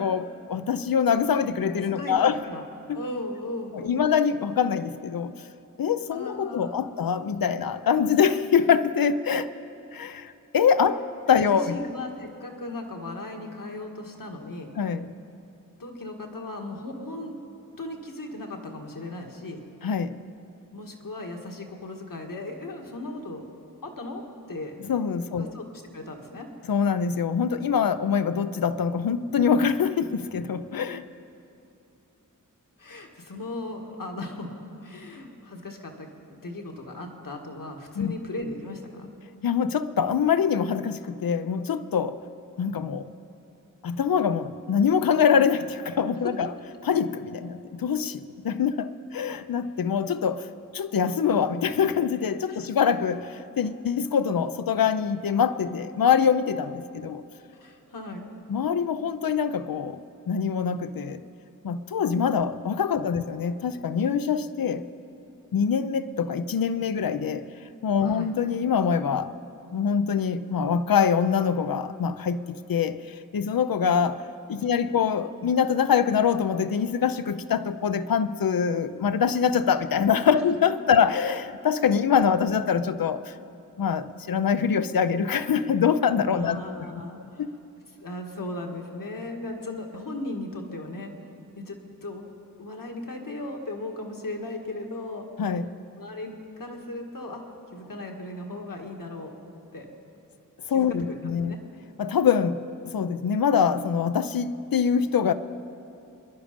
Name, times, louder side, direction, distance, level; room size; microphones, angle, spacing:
voice 1, 0.0-2.4 2.9-3.0 3.7-5.3 5.8-9.5 9.9-11.8 14.8-15.1 19.8-20.2 24.9-25.5 26.7-31.0 38.0-38.1 39.4-42.2 42.6-43.1 43.8-46.5 46.8-50.5 50.7-57.2 58.5-60.0 60.3-61.2 61.6-64.8 65.5-67.5 67.8-69.3 69.7-74.2 74.5-83.3 83.8-86.9 87.4-87.5 95.4-95.8 100.7-101.5 102.0-102.6 102.8-105.3, left 7 dB, 90° left, 0.6 m, -24 dB
voice 2, 1.8-2.6 2.9-4.1 6.1-6.9 11.4-14.7 15.8-17.4 17.8-19.6 20.7-23.5 23.8-24.8 25.3-26.5 32.8-34.5 34.8-39.1 46.2-46.4 52.5-52.7 57.6-58.3 63.0-63.2 68.0-68.3 86.3-87.4 88.0-91.1 91.6-92.3 92.6-95.3 96.0-97.4 97.7-99.4 99.7-99.9 100.7-101.6, left 2 dB, 70° left, 1.8 m, -37 dB
24.5 x 11.0 x 5.2 m
wide cardioid pair, 70°, 34 cm